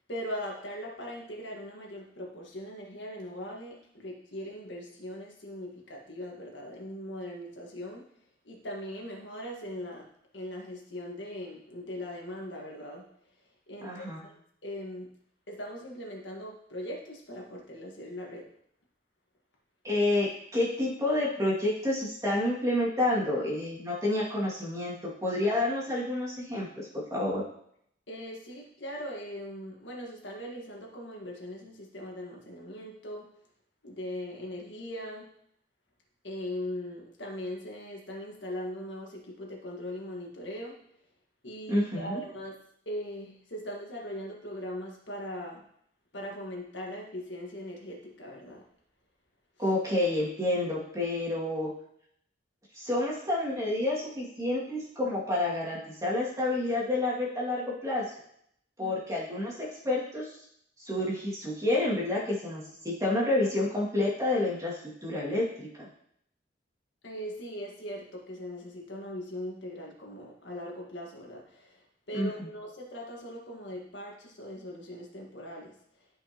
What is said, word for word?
pero adaptarla para integrar una mayor proporción de energía renovable requiere inversiones significativas, ¿verdad?, en modernización y también en mejoras en la, en la gestión de, de la demanda, ¿verdad? Entonces, eh, estamos implementando proyectos para fortalecer la red. Eh, ¿Qué tipo de proyectos están implementando? Eh, no tenía conocimiento. ¿Podría darnos algunos ejemplos, por favor? Eh, sí, claro. Eh, bueno, se están realizando como inversiones en sistemas de almacenamiento, de energía. Eh, también se están instalando nuevos equipos de control y monitoreo. Y uh-huh. además eh, se están desarrollando programas para, para fomentar la eficiencia energética, ¿verdad? Ok, entiendo, pero ¿son estas medidas suficientes como para garantizar la estabilidad de la red a largo plazo? Porque algunos expertos sugieren, ¿verdad?, que se necesita una revisión completa de la infraestructura eléctrica. Eh, sí, es cierto que se necesita una visión integral como a largo plazo, ¿verdad? Pero uh-huh. no se trata solo como de parches o de soluciones temporales.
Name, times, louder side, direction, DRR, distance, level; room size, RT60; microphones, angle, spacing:
voice 1, 0.1-8.0 8.4-10.1 10.3-13.1 13.7-14.3 14.6-15.1 15.5-18.5 28.1-33.3 33.8-35.3 36.2-40.8 41.4-42.6 42.8-45.6 46.1-48.6 58.8-59.0 67.0-76.1, equal, 75° left, -1 dB, 1.7 m, -40 dB
voice 2, 13.8-14.2 19.8-27.4 41.7-42.2 49.6-51.7 52.7-58.1 58.8-60.3 60.8-64.7 65.0-65.9 72.1-72.3, left 1 dB, 15° right, -5 dB, 2.3 m, -29 dB
12.0 x 5.4 x 3.0 m, 0.69 s
head